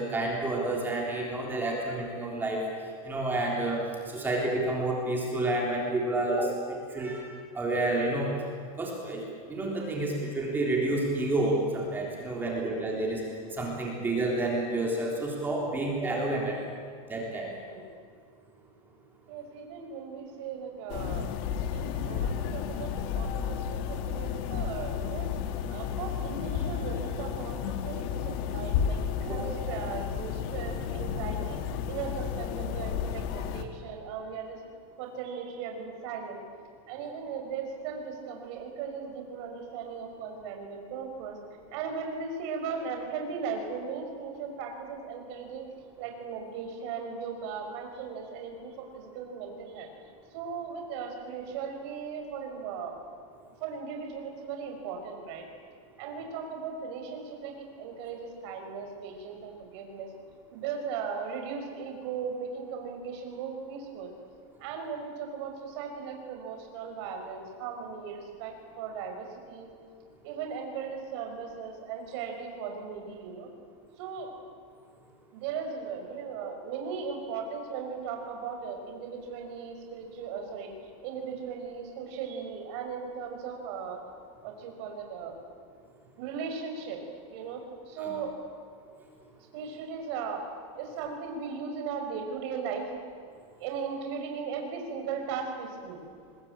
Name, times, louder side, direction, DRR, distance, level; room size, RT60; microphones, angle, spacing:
voice 1, 0.0-2.6 3.0-3.8 4.1-7.3 7.5-8.3 8.8-9.2 9.5-13.2 13.6-16.6 17.1-17.5 29.3-29.5 88.0-88.1, right 2 dB, 10° right, -2 dB, 3.6 m, -29 dB
voice 2, 19.3-21.3 21.7-25.3 25.7-31.6 31.9-34.6 35.0-36.4 36.9-41.4 41.7-45.7 46.0-49.9 50.3-53.0 53.4-55.5 56.0-60.1 60.5-64.1 64.6-69.7 70.2-73.5 74.0-74.3 75.3-80.7 81.0-84.0 84.4-85.4 86.2-87.0 87.3-88.4 89.5-90.5 90.8-92.9 93.6-96.0, right 6 dB, 50° right, 3 dB, 5.3 m, -37 dB
sound 1, 20.9-33.6, left 8 dB, 45° left, 2.0 m, -32 dB
24.5 x 22.0 x 8.9 m, 2.1 s
supercardioid pair, 170°, 18 cm